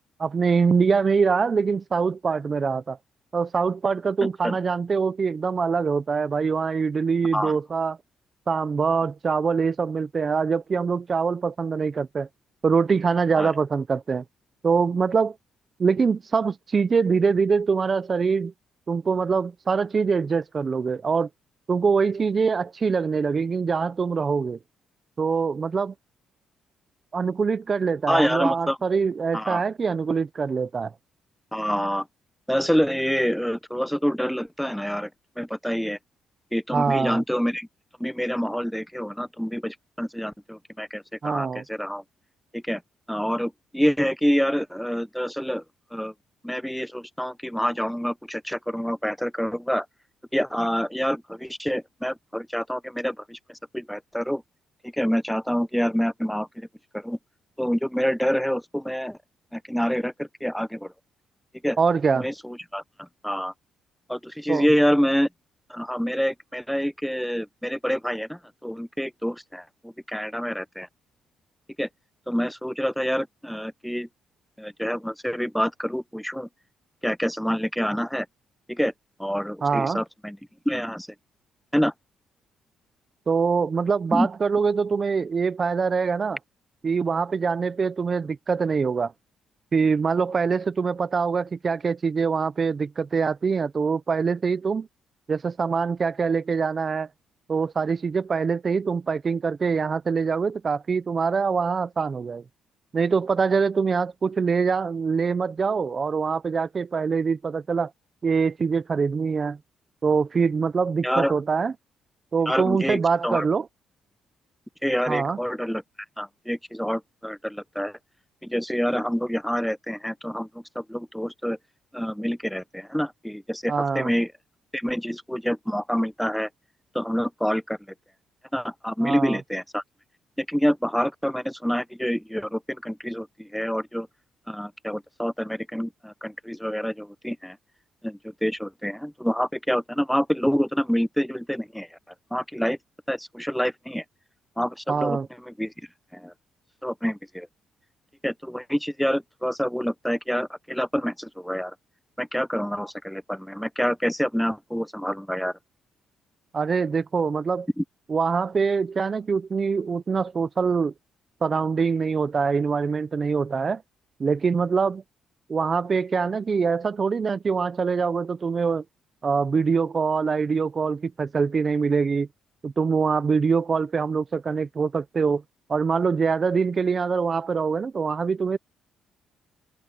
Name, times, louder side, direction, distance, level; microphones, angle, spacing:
voice 1, 0.2-3.0 3.3-8.0 8.5-12.3 12.6-14.2 14.6-15.4 15.8-18.5 18.9-21.3 21.7-24.6 25.2-25.9 27.1-30.9 36.7-37.2 41.2-41.6 61.8-62.2 64.5-64.7 79.6-80.0 83.3-86.4 86.8-89.1 89.7-94.9 95.3-97.1 97.5-102.4 102.9-107.9 108.2-109.6 110.0-111.7 112.3-113.7 115.1-115.4 123.7-124.1 129.0-129.4 144.9-145.3 156.5-157.7 158.1-160.9 161.4-163.8 164.2-165.0 165.5-168.8 169.2-172.3 172.6-175.4 175.7-178.6, right 5 dB, 40° right, 0.6 m, -24 dB
voice 2, 4.2-4.6 7.3-7.5 13.3-13.5 28.1-28.8 29.3-29.6 31.5-32.1 32.5-35.1 35.4-36.0 36.5-37.7 38.0-42.0 42.5-42.8 43.1-45.6 45.9-46.1 46.4-49.9 50.3-54.4 54.8-56.7 56.9-57.2 57.6-59.2 59.5-60.9 61.6-61.8 62.1-63.5 64.1-65.3 65.7-70.9 71.8-71.9 72.3-74.1 74.6-76.5 77.0-78.3 78.7-78.9 79.2-80.4 80.7-81.1 81.7-81.9 84.1-84.3 111.0-111.3 112.5-113.5 114.8-115.8 116.2-118.0 118.4-121.6 121.9-124.3 124.7-126.5 126.9-127.8 128.5-129.8 130.4-134.1 134.5-137.6 138.0-142.0 142.3-142.8 143.1-144.0 144.6-145.7 146.1-146.3 146.8-147.5 148.2-151.7 152.2-155.5 157.8-157.9, equal, ahead, 0.8 m, -27 dB
cardioid pair, 90°, 0 cm